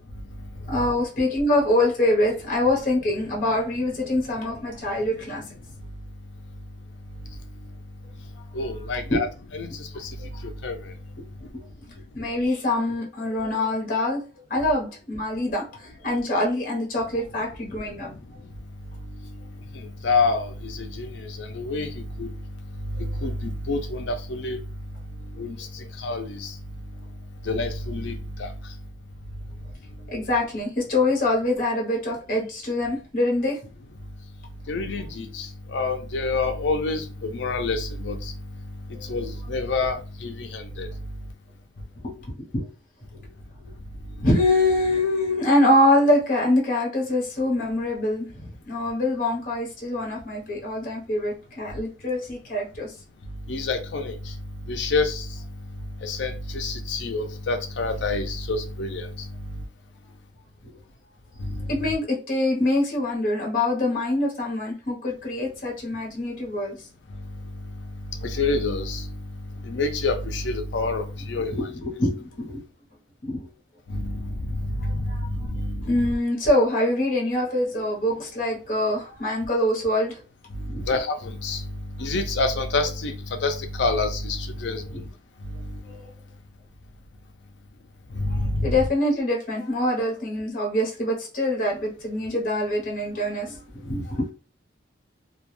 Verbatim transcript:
Oh, speaking of old favorites, I was thinking about revisiting some of my childhood classics. Oh, like that. Anything specific you're covering? Maybe some uh, Ronald Dahl. I loved Malida and Charlie and the Chocolate Factory growing up. Dal is a genius, and the way he could he could be both wonderfully whimsical is delightfully dark. Exactly. His stories always had a bit of edge to them, didn't they? They really did. Um, there are always a moral lesson, but it was never heavy-handed. Hmm, and all the ca- and the characters were so memorable. Oh, Bill Wonka is still one of my fa- all-time favorite ca- literacy characters. He's iconic. The sheer eccentricity of that character is just brilliant. It makes it, it makes you wonder about the mind of someone who could create such imaginative worlds. It really does. It makes you appreciate the power of pure imagination. Mm, so, have you read any of his uh, books like uh, My Uncle Oswald? I haven't. Is it as fantastic fantastical as his children's book? They're definitely different, more adult themes, obviously, but still that with signature Dalwit and interness.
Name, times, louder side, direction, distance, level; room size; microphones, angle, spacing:
voice 1, 0.7-5.4 11.5-11.6 12.1-14.2 14.5-18.1 25.8-25.9 30.1-33.6 38.9-39.0 42.0-42.7 44.2-52.9 60.6-60.7 61.7-66.9 71.5-72.6 73.2-73.5 74.8-75.3 75.8-80.2 80.7-80.9 84.9-85.0 85.9-86.0 88.3-94.3, left 1 dB, 45° left, 0.8 m, -24 dB
voice 2, 8.5-9.3 9.5-10.1 10.4-10.8 20.0-22.3 23.2-24.6 25.4-25.6 26.0-26.5 27.5-28.5 34.7-38.3 39.1-40.9 53.5-54.1 54.7-55.3 56.0-59.1 61.4-61.9 68.2-69.1 69.7-71.6 73.9-76.1 80.9-81.6 82.0-83.1 83.4-84.8 88.2-88.8, left 3 dB, 75° left, 0.5 m, -27 dB
2.3 x 2.2 x 3.0 m
head